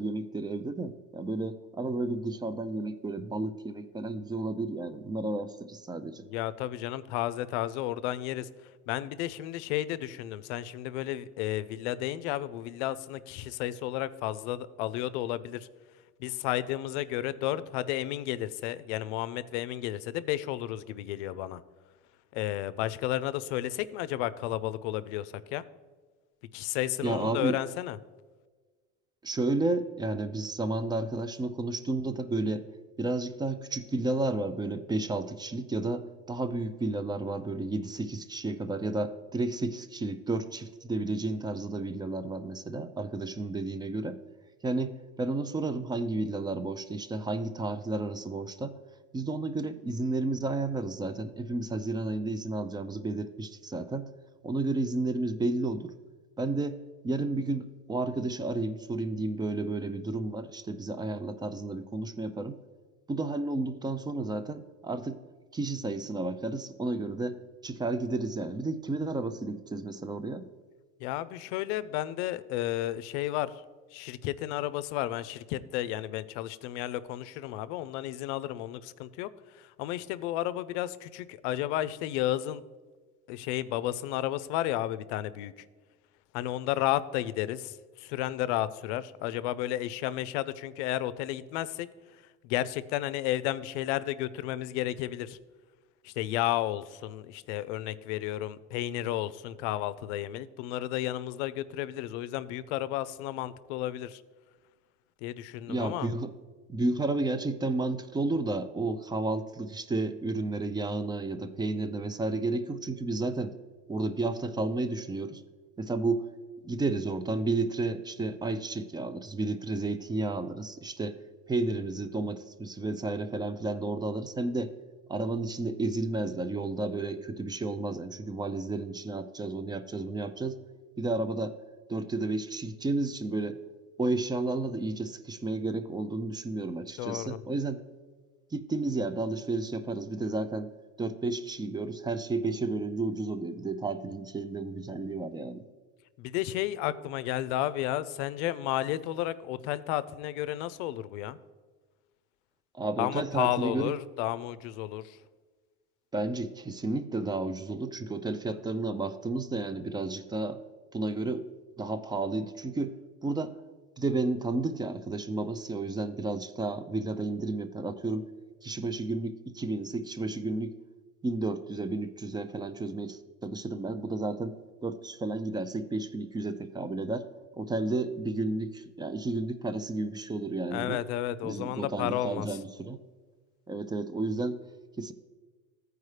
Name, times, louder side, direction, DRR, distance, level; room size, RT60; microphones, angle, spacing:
voice 1, 0.0-6.2 27.0-27.6 29.2-32.6 33.0-44.2 44.6-48.8 49.1-54.1 54.4-55.9 56.4-62.6 63.1-65.2 65.5-67.4 67.6-70.4 105.7-106.3 106.7-113.5 113.9-115.4 115.8-116.3 116.6-121.2 121.5-124.7 125.1-130.6 131.0-131.5 131.9-133.6 134.0-137.8 138.5-140.7 141.0-145.7 152.8-154.0 156.1-160.6 160.9-161.5 161.8-163.6 164.0-168.3 168.6-170.7 171.2-174.5 174.8-177.3 177.6-181.0 181.4-183.0 183.7-184.6 185.0-185.1, right 2 dB, 15° right, 11 dB, 0.4 m, -32 dB
voice 2, 6.3-8.5 8.9-15.7 16.2-21.6 22.3-25.6 26.5-28.0 71.0-73.5 73.9-82.6 83.3-85.5 86.3-91.9 92.4-95.4 96.0-104.2 105.2-106.1 137.0-137.4 146.2-151.4 153.0-155.2 180.7-182.5, left 14 dB, 80° left, 16 dB, 0.5 m, -32 dB
14.0 x 4.7 x 3.2 m, 1.4 s
supercardioid pair, 110°, 34 cm